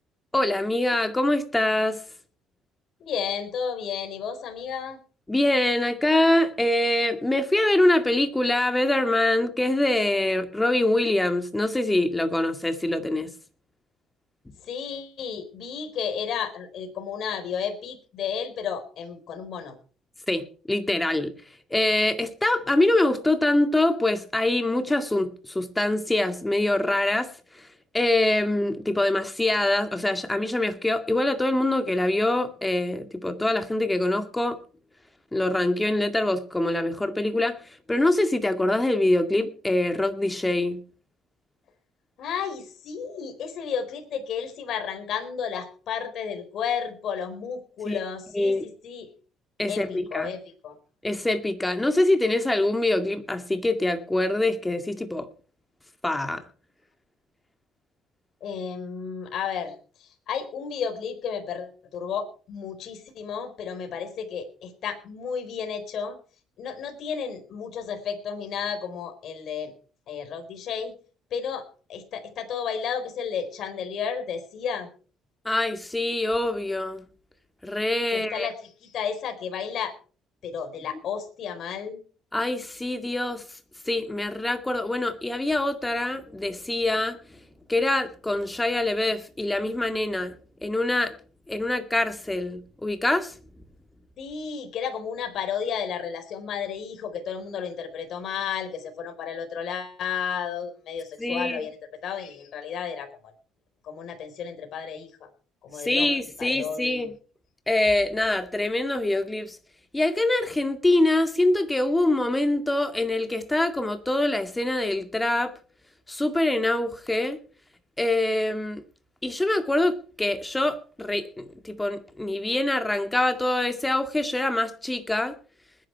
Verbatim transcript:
Hola amiga, ¿cómo estás? Bien, todo bien. ¿Y vos, amiga? Bien, acá eh, me fui a ver una película, Better Man, que es de Robin Williams. No sé si lo conoces, si lo tenés. Sí, vi que era eh, como una bioepic de él, pero en- con un mono. Sí, literal. Eh, está, a mí no me gustó tanto, pues hay muchas sun- sustancias medio raras, eh, tipo demasiadas, o sea, ya- a mí ya me asqueó. Igual a todo el mundo que la vio, eh, tipo toda la gente que conozco, lo rankeó en Letterboxd como la mejor película, pero no sé si te acordás del videoclip eh, Rock D J. Ay, sí, ese videoclip de que él se iba arrancando las partes del cuerpo, los Sí. músculos. Sí, sí, sí. Es Épico, épica. épico. Es épica. No sé si tenés algún videoclip así que te acuerdes que decís tipo, fa. Em, a ver, hay un videoclip que me perturbó muchísimo, pero me parece que está muy bien hecho. No, no tienen muchos efectos ni nada como el de eh, Rock D J, pero está, está todo bailado, que es el de Chandelier, decía, Ay, sí, obvio. que Re. está la chiquita esa que baila, pero de la hostia mal. Ay, sí, Dios. Sí, me recuerdo. Bueno, y había otra, decía, que era con Shia LaBeouf y la misma nena en una, en una cárcel. ¿Ubicás? Sí, que era como una parodia de la relación madre-hijo, que todo el mundo lo interpretó mal, que se fueron para el otro lado, medio sexual lo habían Sí. interpretado, y en realidad era como, como una tensión entre padre e hija, como de broma, Sí, así sí, parodia. sí. Eh, nada, tremendos videoclips. Y acá en Argentina siento que hubo un momento en el que estaba como toda la escena del trap súper en auge. Eh, y yo me acuerdo que yo, re- tipo, ni bien arrancaba todo ese auge, yo era más chica.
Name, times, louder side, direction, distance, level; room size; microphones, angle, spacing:
voice 1, 0.3-2.0 5.3-13.3 20.3-21.3 21.7-27.7 27.9-34.6 35.3-40.8 47.8-48.0 48.3-48.7 49.6-50.3 51.0-55.3 56.0-56.4 75.5-77.1 77.6-78.5 82.3-83.4 83.9-87.4 87.7-90.4 90.6-91.1 91.5-93.3 101.2-101.7 105.7-107.1 107.7-109.6 109.9-115.5 116.1-117.4 118.0-118.8 119.2-125.4, left 1 dB, 10° left, 2.0 m, -24 dB
voice 2, 3.0-5.0 14.6-19.8 42.2-49.1 49.7-50.8 58.4-66.2 66.6-69.7 70.1-70.9 71.3-74.9 78.1-79.9 80.4-82.0 94.2-101.8 102.0-103.1 103.8-105.3 105.6-106.1 106.4-106.9, left 7 dB, 60° left, 4.3 m, -32 dB
20.0 x 10.5 x 4.6 m
cardioid pair, 95°, 0 cm